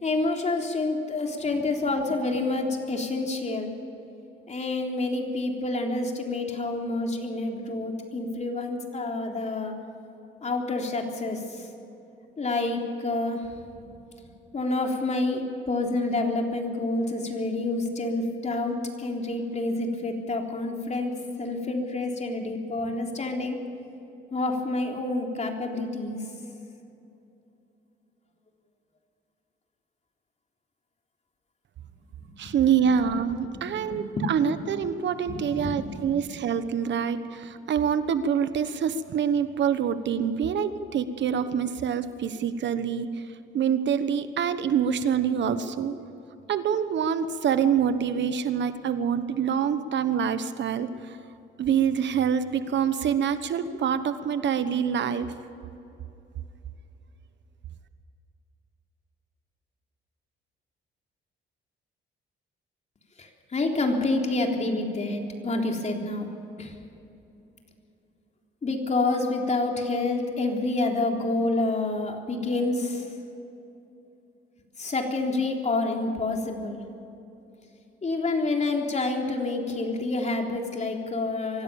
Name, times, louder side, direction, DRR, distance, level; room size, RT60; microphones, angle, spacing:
voice 1, 0.0-3.7 4.5-9.7 10.4-11.6 12.4-13.4 13.8-13.9 14.5-23.6 24.3-26.2 32.2-32.5 33.9-34.3 35.3-36.1 63.2-66.3 66.6-66.7 68.6-73.1 74.8-76.8 78.0-81.6, left 2 dB, 35° left, 2 dB, 3.7 m, -28 dB
voice 2, 32.4-43.1 43.5-45.9 46.5-51.2 51.6-55.3, right 7 dB, 65° right, 11 dB, 1.2 m, -26 dB
24.0 x 16.0 x 7.1 m, 2.9 s
cardioid pair, 90°, 20 cm